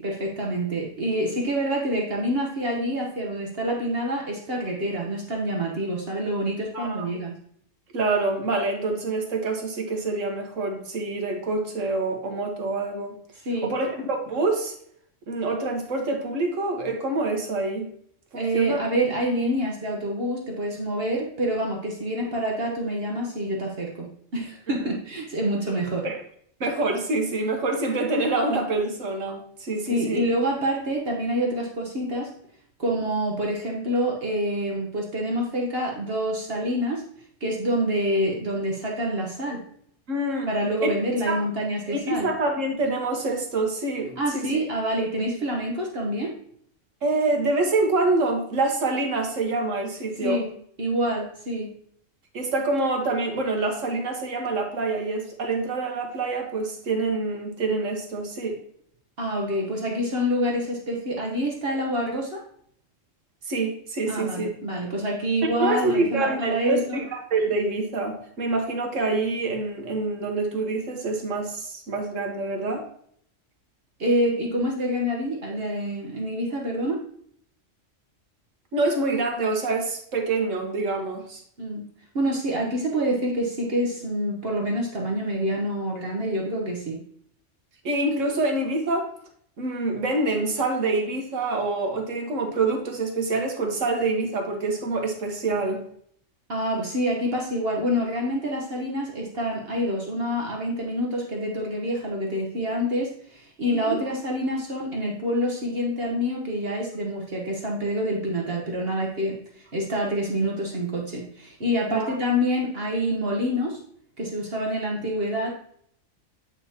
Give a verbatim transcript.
Perfectamente. Y sí que es verdad que del camino hacia allí, hacia donde está la Pinada, es carretera, no es tan llamativo, ¿sabes? Lo bonito es cuando Ah, llegas. claro, vale, entonces en este caso sí que sería mejor si ir en coche o, o moto o algo. O por Sí. ejemplo, bus mm, o transporte público, eh, ¿cómo es ahí? Eh, ¿Funciona? a ver, hay líneas de autobús, te puedes mover, pero vamos, que si vienes para acá, tú me llamas y yo te acerco. Es mucho mejor. Mejor, sí, sí, mejor siempre tener a una persona. Sí, sí, Sí, y sí. luego aparte también hay otras cositas, como por ejemplo, eh, pues tenemos cerca dos salinas, que es donde, donde sacan la sal, Mm, para luego en venderla, hay Pisa, montañas de en Pisa sal. también tenemos esto, sí, Ah, sí, sí, sí. ah, vale, ¿y tenéis flamencos también? Eh, de vez en cuando, Las Salinas se llama el sitio. Sí, igual, sí. Y está como también, bueno, Las Salinas se llama la playa y es, al entrar a la playa pues tienen, tienen esto, sí. Ah, ok, pues aquí son lugares especiales. ¿Allí está el agua rosa? Sí, sí, Ah, sí, vale, sí. vale, pues aquí No es igual, hay muy zona grande, para no es muy eso. grande el de Ibiza. Me imagino que ahí en, en donde tú dices es más, más grande, ¿verdad? Eh, ¿y cómo es de grande allí? De- en Ibiza, perdón? No es muy grande, o sea, es pequeño, digamos. Mm. Bueno, sí, aquí se puede decir que sí que es mm, por lo menos tamaño mediano o grande, yo creo que sí. E incluso en Ibiza mm, venden sal de Ibiza o, o tienen como productos especiales con sal de Ibiza porque es como especial. Ah, sí, aquí pasa igual. Bueno, realmente las salinas están, hay dos, una a veinte minutos, que es de Torrevieja, lo que te decía antes, y la Ujú. otra salinas son en el pueblo siguiente al mío, que ya es de Murcia, que es San Pedro del Pinatar, pero nada, que está a tres minutos en coche. Y aparte Ah, también hay molinos que se usaban en la antigüedad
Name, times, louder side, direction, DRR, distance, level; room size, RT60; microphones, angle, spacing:
voice 1, 0.0-7.3 13.4-13.7 18.3-26.1 29.9-32.3 32.8-37.0 37.4-39.6 40.5-42.3 44.2-46.3 50.2-50.5 50.8-51.7 59.2-62.4 64.1-67.0 74.0-77.0 81.6-81.9 82.1-87.0 96.5-113.8 114.2-115.5, equal, 50° right, -1 dB, 1.3 m, -27 dB
voice 2, 6.7-7.1 7.9-13.2 13.6-14.7 15.3-17.9 18.3-18.8 26.0-26.2 26.6-30.2 40.1-40.5 40.8-40.9 41.3-41.5 41.9-44.5 47.0-50.5 52.3-58.6 63.5-64.5 65.6-72.8 78.7-81.4 87.8-89.1 89.6-95.8 103.7-104.0 111.9-112.1, right 3 dB, 75° right, 2 dB, 1.6 m, -26 dB
8.7 x 5.3 x 2.8 m, 0.65 s
omnidirectional pair, 1.3 m